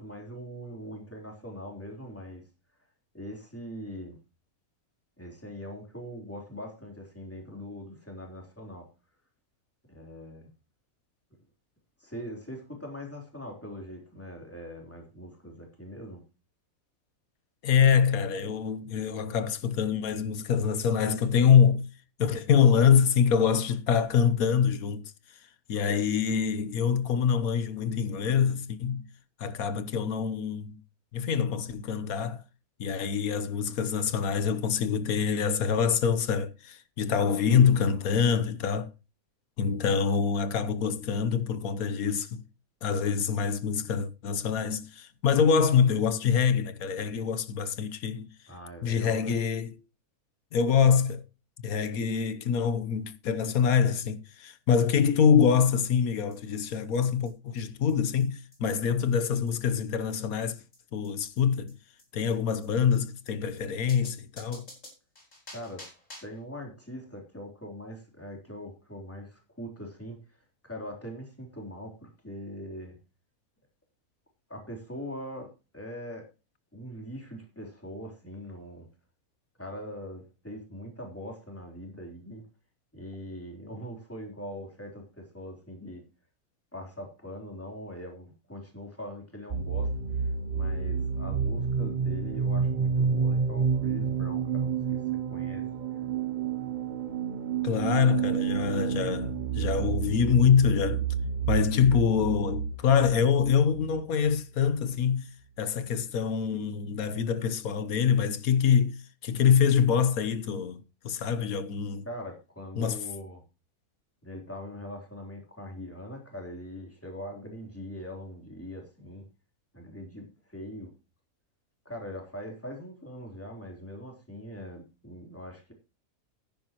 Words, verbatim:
mais um, um internacional mesmo, mas esse, esse aí é um que eu gosto bastante, assim, dentro do, do cenário nacional. Você você escuta mais nacional, pelo jeito, né? É, mais músicas aqui mesmo. É, cara, eu, eu acabo escutando mais músicas nacionais, que eu tenho um, eu tenho um lance, assim, que eu gosto de estar cantando junto. E aí, eu, como não manjo muito inglês, assim, acaba que eu não, enfim, não consigo cantar. E aí, as músicas nacionais eu consigo ter essa relação, sabe? De estar ouvindo, cantando e tal. Então, acabo gostando por conta disso, às vezes mais músicas nacionais. Mas eu gosto muito, eu gosto de reggae, né, cara? Reggae eu gosto bastante Ah, é de legal, né? reggae, eu gosto, cara. De reggae que não internacionais, assim. Mas o que que tu gosta, assim, Miguel? Tu disse que já gosta um pouco de tudo, assim, mas dentro dessas músicas internacionais que tu escuta, tem algumas bandas que tu tem preferência e tal? Cara, tem um artista que é o que eu mais, é, que eu, que eu mais escuto, assim. Cara, eu até me sinto mal porque a pessoa é um lixo de pessoa, assim, não, o cara fez muita bosta na vida aí e eu não sou igual certas pessoas, assim, de passar pano, não, eu continuo falando que ele é um bosta, mas as músicas dele eu acho muito boa, que é o Chris Brown, cara, não sei se você conhece. Claro, cara, já, já, já ouvi muito já. Mas, tipo, claro, eu, eu não conheço tanto, assim, essa questão da vida pessoal dele, mas o que que, que que ele fez de bosta aí, tu, tu sabe de algum, Cara, umas... quando ele tava em um relacionamento com a Rihanna, cara, ele chegou a agredir ela um dia, assim, agredir feio. Cara, já faz, faz uns anos já, mas mesmo assim, é, eu acho que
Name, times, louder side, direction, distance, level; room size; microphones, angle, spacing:
voice 1, 0.0-2.4 3.1-4.2 5.2-8.9 9.9-10.5 12.0-16.2 37.5-38.2 48.5-49.4 65.5-65.8 66.2-73.0 74.5-76.3 76.7-78.9 79.6-82.4 82.9-86.1 86.7-95.7 111.4-111.5 112.0-113.4 114.2-119.3 119.7-120.9 121.9-125.7, equal, 10° left, 3.6 m, -42 dB
voice 2, 17.6-21.8 22.2-25.0 25.7-29.1 29.4-30.8 31.1-32.4 32.8-38.9 39.6-42.4 42.8-48.3 48.8-49.8 50.5-51.2 51.6-60.6 60.9-61.7 62.1-64.7 97.6-101.0 101.5-105.3 105.6-108.9 109.2-110.8 111.0-112.1 112.8-113.0, left 7 dB, 70° left, 1.3 m, -25 dB
sound 1, 56.3-56.4 56.6-56.7 56.9-57.0 57.3-57.4 57.6-57.7 57.9-58.0 58.2-58.3 58.5-58.6 58.8-58.9 59.1-59.2 59.5-59.6 59.8-59.9 60.1-60.2 60.4-60.5 60.7-60.8 61.0-61.1 61.4-61.5 61.7-61.8 62.0-62.1 62.3-62.4 62.6-62.7 62.9-63.0 63.3-63.4 63.6-63.7 63.9-66.4, left 1 dB, 55° left, 5.3 m, -49 dB
sound 2, 89.5-105.0, right 6 dB, 40° right, 0.8 m, -30 dB
14.0 x 10.5 x 3.0 m
omnidirectional pair, 1.6 m